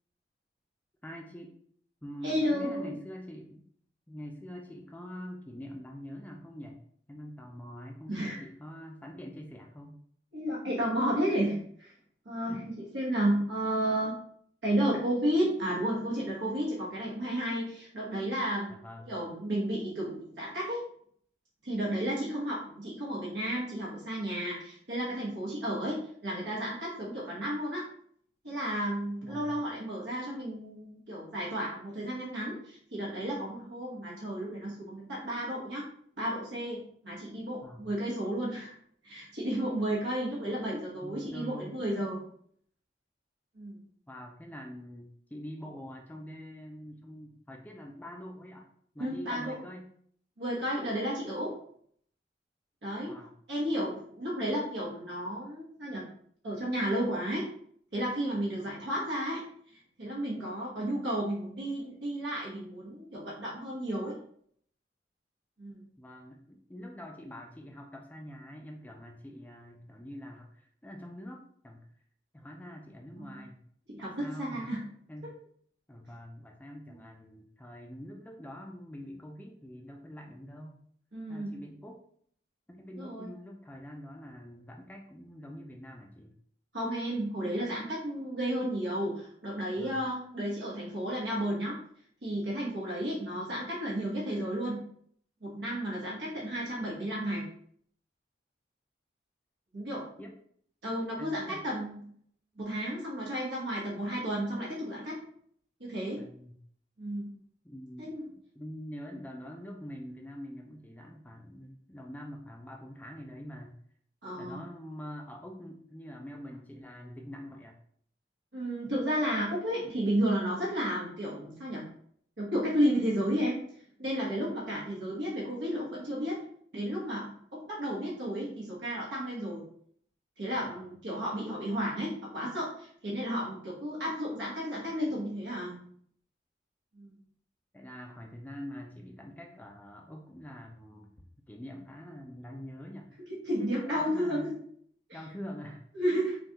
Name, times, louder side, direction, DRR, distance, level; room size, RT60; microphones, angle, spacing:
voice 1, 1.0-1.6 2.0-3.7 4.1-6.8 7.1-10.0 12.5-12.7 18.7-19.1 29.2-29.6 37.6-37.9 41.0-41.7 44.1-48.7 48.9-49.9 53.1-53.3 66.0-71.8 72.3-73.6 74.2-74.8 75.1-75.3 75.9-80.8 81.3-82.0 82.7-86.3 89.8-90.0 100.2-100.4 101.2-101.6 106.2-106.6 107.6-113.8 114.3-117.8 130.7-131.0 137.7-141.1 141.5-143.1 143.6-144.5 145.1-145.8, equal, 10° left, 2 dB, 0.4 m, -45 dB
voice 2, 2.2-2.9 8.1-8.4 10.3-11.9 12.2-14.2 14.6-18.8 19.1-20.8 21.6-27.9 28.4-35.9 36.2-38.8 39.0-42.2 43.5-43.8 49.0-49.6 50.4-51.6 52.8-53.1 53.5-56.1 56.4-57.5 57.9-64.2 65.6-65.8 73.2-73.4 73.9-74.8 81.1-81.5 83.0-83.3 86.7-91.8 92.2-94.8 95.4-97.5 99.7-100.0 100.8-102.0 102.6-105.2 105.8-106.2 107.0-107.3 108.0-108.3 114.2-114.6 118.5-121.9 122.4-123.6 124.0-126.4 126.7-129.6 130.4-135.8 137.0-137.1 143.4-144.5 145.9-146.4, equal, 80° right, -5 dB, 1.1 m, -32 dB
5.3 x 2.3 x 2.9 m, 0.62 s
head